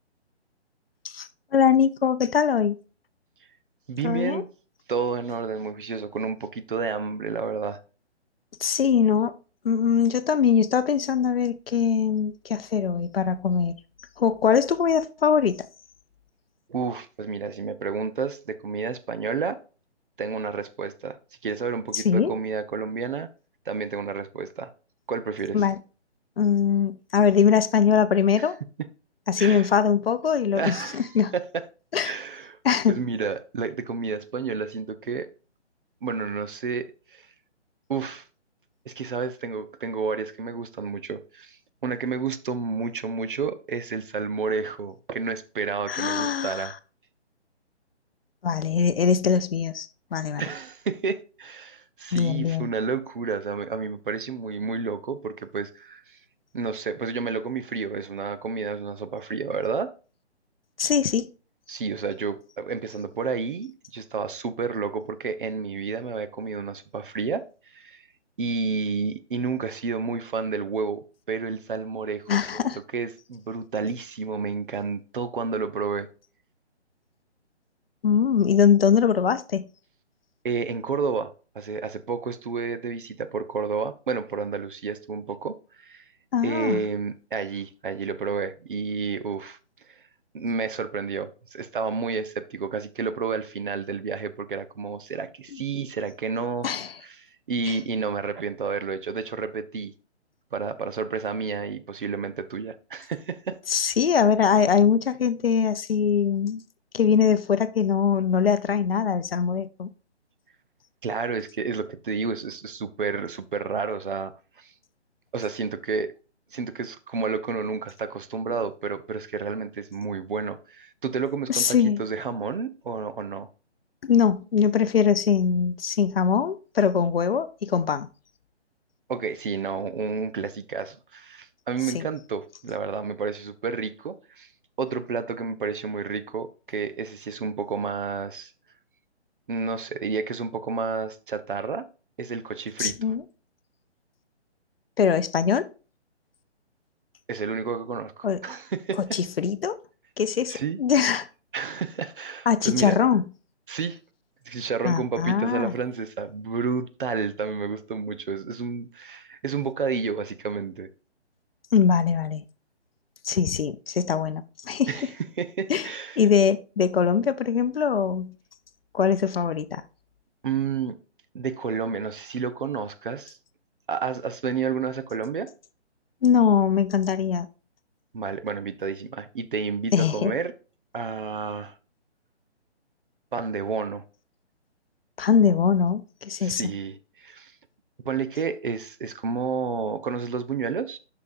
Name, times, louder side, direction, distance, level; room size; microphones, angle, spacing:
voice 1, 1.0-2.8 4.0-4.4 8.6-9.4 9.6-13.8 14.2-15.7 21.9-22.3 25.5-25.8 26.4-28.6 29.3-31.3 31.9-32.2 32.6-33.0 45.9-46.7 48.4-50.5 52.1-52.7 60.8-61.3 72.3-72.8 78.0-79.7 86.3-86.8 96.6-96.9 97.7-97.8 103.7-106.6 106.9-109.9 121.5-122.0 124.0-128.1 131.8-132.1 142.8-143.2 145.0-145.7 148.2-148.4 149.0-149.8 150.2-151.3 152.5-153.3 154.8-155.7 161.7-162.4 163.2-164.9 165.7-165.9 166.2-168.3 168.9-169.8 176.2-177.5 179.9-180.3 185.2-186.7, left 7 dB, 55° left, 0.6 m, -22 dB
voice 2, 3.9-4.5 4.9-7.8 16.7-19.6 20.2-23.3 23.7-24.7 25.1-25.7 28.8-28.9 29.4-29.7 30.5-31.1 31.3-31.6 32.0-32.6 32.9-35.3 36.0-37.3 37.9-38.3 38.9-46.7 50.4-56.2 56.5-59.9 61.7-67.5 67.7-68.0 68.4-72.7 72.9-76.1 80.4-86.0 86.4-89.6 90.3-96.7 97.0-99.9 100.5-103.6 111.0-114.3 114.6-114.7 115.3-116.1 116.5-123.5 129.1-134.5 134.8-138.5 139.5-141.9 142.2-142.9 147.3-149.2 150.5-150.8 151.5-153.0 153.7-154.0 154.5-160.9 164.9-165.1 165.4-166.2 170.4-171.0 171.3-173.4 173.9-175.5 178.1-180.5 180.9-181.8 183.3-184.0 186.4-187.5 188.0-191.0, right 5 dB, 50° right, 0.6 m, -30 dB
9.5 x 5.9 x 2.5 m
hypercardioid pair, 155°, 34 cm